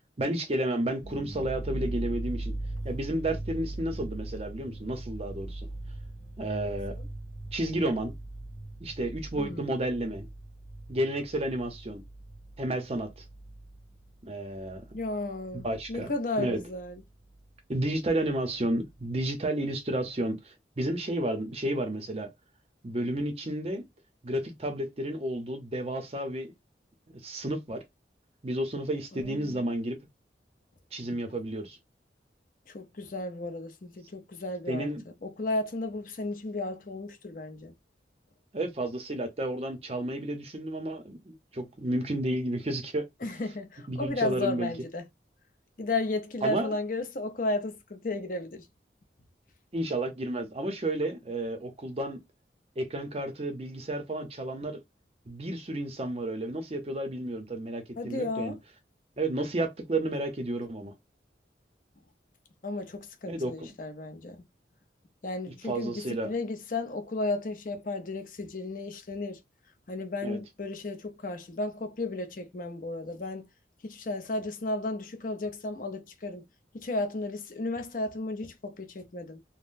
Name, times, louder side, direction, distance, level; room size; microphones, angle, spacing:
voice 1, 0.2-2.5 2.8-5.7 6.4-7.0 7.5-8.1 8.8-10.3 10.9-12.0 12.6-13.2 14.2-14.8 15.5-16.1 16.4-16.6 17.7-22.3 22.8-23.8 24.2-26.5 27.1-27.8 28.4-30.0 30.9-31.8 34.7-35.0 38.5-43.1 43.9-44.7 46.4-46.7 49.7-52.2 52.8-54.8 55.3-58.5 59.2-60.9 63.3-63.7 65.6-66.3 70.2-70.4, right 1 dB, 35° right, 0.6 m, -31 dB
sound 1, 1.0-16.1 16.4-17.5 17.8-17.9 18.3-18.9, right 1 dB, 85° left, 1.4 m, -40 dB
voice 2, 14.9-17.0 29.1-29.6 32.7-34.9 35.2-37.7 43.2-45.1 45.8-48.6 58.0-58.6 62.6-64.4 65.2-69.4 69.9-73.5 73.8-76.4 76.7-79.4, left 2 dB, 50° left, 0.6 m, -34 dB
3.6 x 2.0 x 2.5 m
head